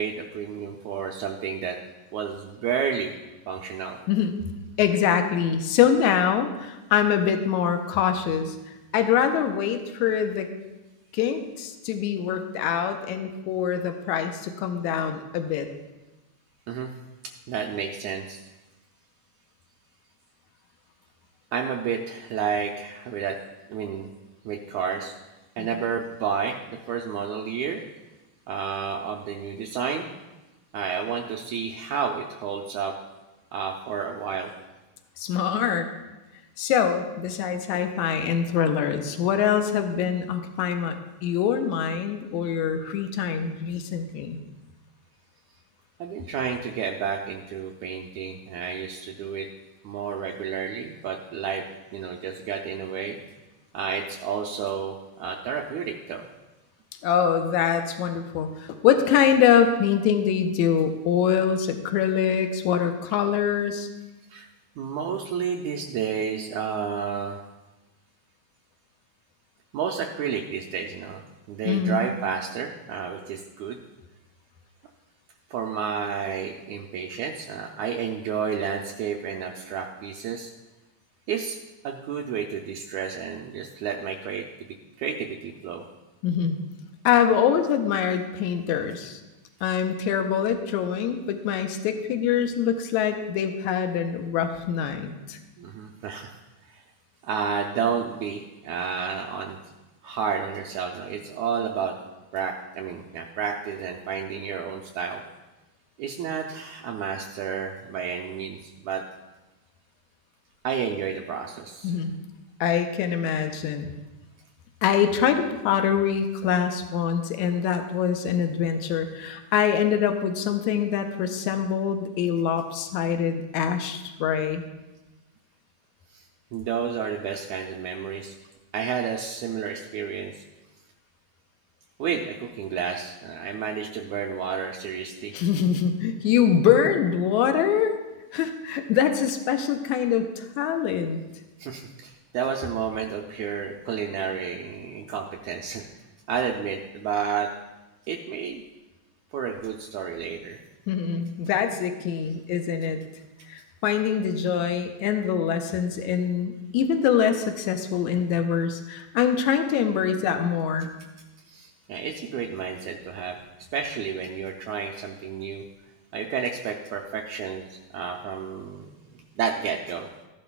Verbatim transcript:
paid a premium for something that was barely functional. Exactly. So now I'm a bit more cautious. I'd rather wait for the kinks to be worked out and for the price to come down a bit. That makes sense. I'm a bit like with that. I mean, with cars, I never buy the first model year uh, of the new design. I want to see how it holds up uh, for a while. Smart. So, besides sci fi and thrillers, what else have been occupying my, your mind or your free time recently? I've been trying to get back into painting. I used to do it more regularly, but life, you know, just got in the way. Uh, it's also uh, therapeutic, though. Oh, that's wonderful. What kind of painting do you do? Oils, acrylics, watercolors? Mostly these days, uh, most acrylic these days, you know, they dry faster, uh, which is good for my impatience. Uh, I enjoy landscape and abstract pieces. It's a good way to distress and just let my creativity creativity flow. I've always admired painters. I'm terrible at drawing, but my stick figures looks like they've had a rough night. Uh, don't be uh, on hard on yourself. No. It's all about prac- I mean, yeah, practice and finding your own style. It's not a master by any means, but I enjoy the process. I can imagine. I tried a pottery class once, and that was an adventure. I ended up with something that resembled a lopsided ashtray. Those are the best kinds of memories. I had a similar experience with a cooking glass. Uh, I managed to burn water seriously. You burned water? That's a special kind of talent. That was a moment of pure culinary incompetence, I'll admit, but it made for a good story later. That's the key, isn't it? Finding the joy and the lessons in even the less successful endeavors. I'm trying to embrace that more. Yeah, it's a great mindset to have, especially when you're trying something new. Uh, you can expect perfection uh, from that get go.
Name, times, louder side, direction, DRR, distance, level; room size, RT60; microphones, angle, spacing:
voice 1, 0.0-1.8 2.1-3.1 3.5-4.0 16.7-16.9 17.5-18.4 21.5-23.4 23.7-24.1 24.5-25.1 25.6-27.8 28.5-30.1 30.7-32.9 33.5-34.5 46.0-49.5 49.8-51.6 51.9-53.2 53.7-56.2 64.3-64.5 64.8-67.4 69.7-71.2 71.5-73.8 75.5-80.5 81.3-81.6 81.8-84.7 85.0-85.9 95.6-96.4 96.7-96.8 97.2-99.6 100.0-101.9 102.3-105.2 106.0-109.0 110.6-112.0 126.1-126.2 126.5-128.3 128.7-130.4 132.0-135.3 141.6-145.8 146.3-147.5 148.1-148.6 149.3-150.6 161.4-163.4 163.7-165.6 166.1-170.1, right 7 dB, 75° right, 1 dB, 1.9 m, -31 dB
voice 2, 4.1-4.4 4.8-10.5 11.1-15.7 25.6-25.7 35.2-35.9 36.6-41.0 41.2-44.4 57.0-63.9 71.7-72.1 86.2-86.6 87.0-89.2 89.6-95.4 111.8-112.2 112.6-113.9 114.8-124.6 135.3-138.0 138.3-141.2 150.9-153.0 153.5-160.9, left 8 dB, 75° left, 7 dB, 2.0 m, -24 dB
15.5 x 11.0 x 2.3 m, 1.1 s
omnidirectional pair, 3.7 m